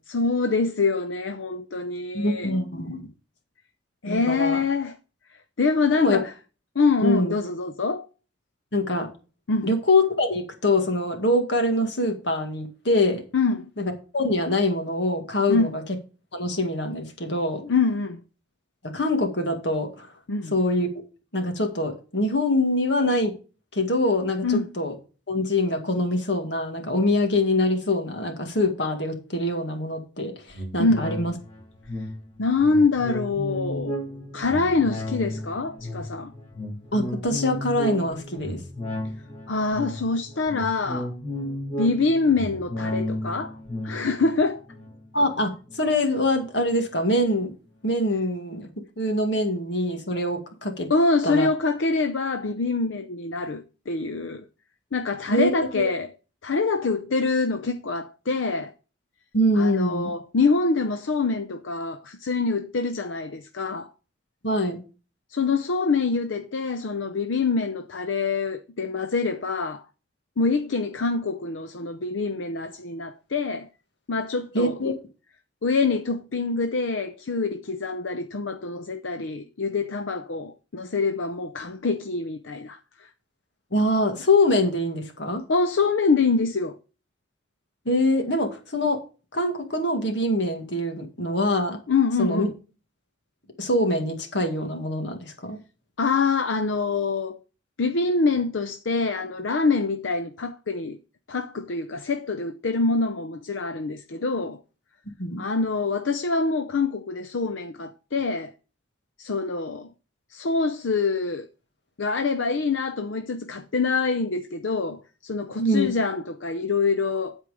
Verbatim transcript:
そうですよね、ほんとうに。ん。えだから、え、でもなんかでもやうんうん、どううん。ぞどうぞ。なんか、うん。旅行とかに行くと、そのローカルのスーパーに行って、うん。なんか日本にはないものを買うのうん。が結構楽しみなんですけど、うんうん。韓国だとうん。そういう、なんかちょっと日本にはないけど、なんかちょっうん。と日本人が好みそうな、なんかお土産になりそうな、なんかスーパーで売ってるようなものってなんかありうん。ます？なんだろう。辛いの好きですか？ちかさん。あ、私は辛いのは好きです。ああ、そしたら、ビビン麺のタレとかあ、あ、それはあれですか、麺、麺、普通の麺にそれをかけうん、それをたら、かければビビン麺になるっていう。なんかタレだえーけ、タレだけ売ってるの結構あって、うんあうん。の、日本でもそうめんとか普通に売ってるじゃないですか。はい。そのそうめん茹でて、そのビビン麺のタレで混ぜれば、もう一気に韓国のそのビビン麺の味になって、まあちょっとうへえ、上にトッピングできゅうり刻んだり、トマト乗せたり、ゆで卵乗せればもう完璧みたいな。あー、そうめんでいいんですか？あ、そうめんでいいんですよ。えー、でも、その、韓国のビビン麺っていうのは、うんうその、んうん。そうめんに近いようなものなんですか？ああ、あの、ビビン麺として、あの、ラーメンみたいにパックに、パックというかセットで売ってるものももちろんあるんですけど、うん。あの、私はもう韓国でそうめん買って、その、ソースがあればいいなと思いつつ買ってないんですけど、そのコチュジうん。ャンとかいろいろ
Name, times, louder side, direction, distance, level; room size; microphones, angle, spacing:
voice 1, 0.1-2.5 4.0-5.0 5.6-6.3 6.8-8.1 9.5-9.7 13.3-13.7 15.5-15.8 17.6-18.2 20.3-20.5 24.4-24.7 30.8-31.1 32.4-34.0 34.3-36.3 39.5-41.1 41.8-43.6 43.8-44.6 50.9-54.4 54.9-56.1 56.4-58.7 59.5-63.9 65.3-69.8 70.4-73.7 74.1-74.9 75.6-83.1 85.5-86.8 91.9-92.5 96.0-97.4 97.8-101.0 101.3-104.6 105.4-108.5 109.2-109.9 110.3-111.5 112.0-117.4, left 4 dB, 85° left, 0.6 m, -25 dB
voice 2, 2.1-3.0 4.1-4.6 6.0-6.2 7.0-7.3 8.7-9.1 9.6-13.2 13.8-15.8 16.3-17.6 18.9-20.1 20.5-20.9 21.3-23.3 23.7-24.9 25.3-30.3 30.7-31.3 36.9-38.6 45.1-47.5 47.8-48.7 49.0-50.9 51.2-51.5 55.3-55.9 59.3-60.1 64.4-64.8 74.5-74.9 83.7-85.4 87.9-89.0 89.3-91.8 92.2-92.5 93.6-95.6 105.2-105.4 115.6-115.9, left 1 dB, 65° left, 2.0 m, -24 dB
sound 1, 30.5-46.3 46.7-46.8, left 1 dB, 30° left, 3.0 m, -34 dB
12.0 x 4.5 x 5.0 m
head